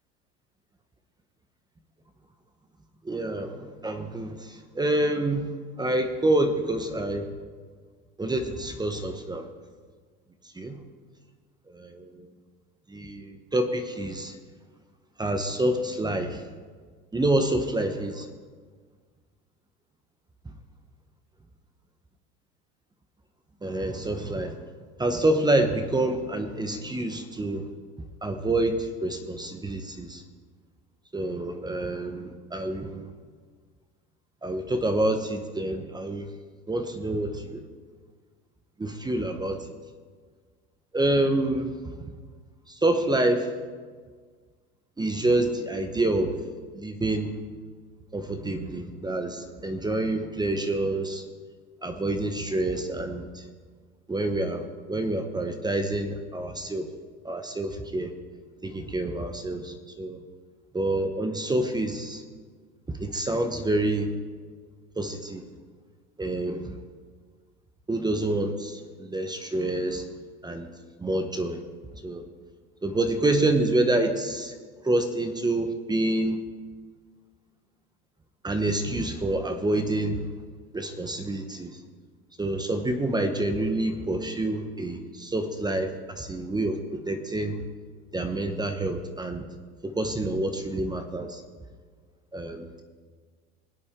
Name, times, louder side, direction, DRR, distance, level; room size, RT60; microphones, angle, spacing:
voice 1, 3.0-7.3 8.2-9.5 10.5-10.8 11.7-12.2 12.9-14.4 15.2-16.4 17.1-18.3 20.4-20.5 23.6-24.5 25.0-27.6 28.2-30.2 31.1-33.1 34.4-36.3 36.7-37.6 38.8-39.7 40.9-41.7 42.7-43.5 45.0-46.4 46.7-47.4 48.1-51.2 51.8-53.4 54.1-56.9 57.2-58.1 58.6-60.2 60.7-62.2 62.9-64.1 65.0-65.4 66.2-66.8 67.9-70.0 70.4-70.7 71.0-71.6 72.0-72.2 72.8-74.5 74.8-76.4 78.4-80.3 80.7-81.8 82.4-87.6 88.1-89.4 89.8-91.4 92.3-92.8, right 1 dB, 10° right, 7 dB, 0.9 m, -27 dB
20.5 x 8.4 x 3.6 m, 1.5 s
supercardioid pair, 110°, 34 cm